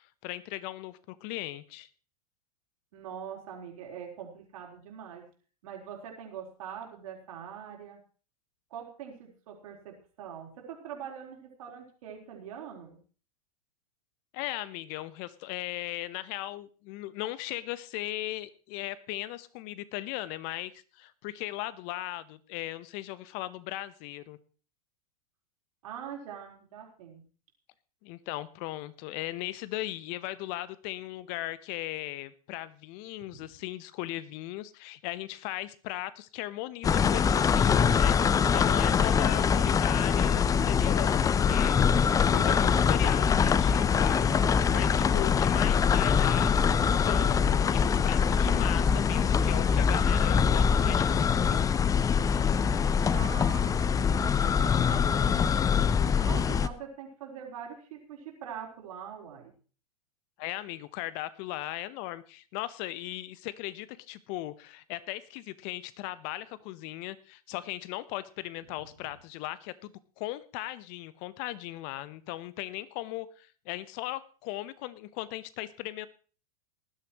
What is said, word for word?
para entregar um novo para o cliente. Nossa, amiga, é complicado demais. Mas você tem gostado dessa área? Qual que tem sido sua percepção? Você está trabalhando em restaurante que é italiano? É, amiga, é um resto... é, na real, n- não chega a ser é, apenas comida italiana, é mais porque lá do lado, é, eu não sei se já ouviu falar no Braseiro. Ah, já, já sim. Então, pronto, é nesse daí. E vai do lado tem um lugar que é para vinhos, assim, de escolher vinhos, e a gente faz pratos que harmonizam com esses vinhos, né? Então não é só da culinária italiana, porque é muito variado que a gente faz. Mas tipo, o que mais sai lá são esses pratos de massa mesmo, que é o que a galera gosta mais de comer. Nossa, então você tem que fazer vários tipos de prato lá, uai. É, amigo, o cardápio lá é enorme. Nossa, e, e você acredita que, tipo, é até esquisito que a gente trabalha com a cozinha, só que a gente não pode experimentar os pratos de lá, que é tudo contadinho, contadinho lá. Então não tem nem como. A gente só come quando- enquanto a gente tá experimentando.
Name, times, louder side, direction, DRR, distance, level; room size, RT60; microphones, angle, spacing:
voice 1, 0.0-1.9 14.3-24.4 28.0-46.5 47.0-51.7 60.4-76.1, left 16 dB, 50° left, 16 dB, 1.0 m, -38 dB
voice 2, 2.9-5.3 5.6-8.0 8.7-13.0 25.8-27.2 33.2-33.5 53.1-55.6 56.2-59.5 69.1-69.2, right 8 dB, 65° right, 1 dB, 4.2 m, -43 dB
sound 1, 36.8-56.7, left 6 dB, 20° left, 0.6 m, -24 dB
19.0 x 12.0 x 3.1 m, 0.39 s
hypercardioid pair, 95°, 19 cm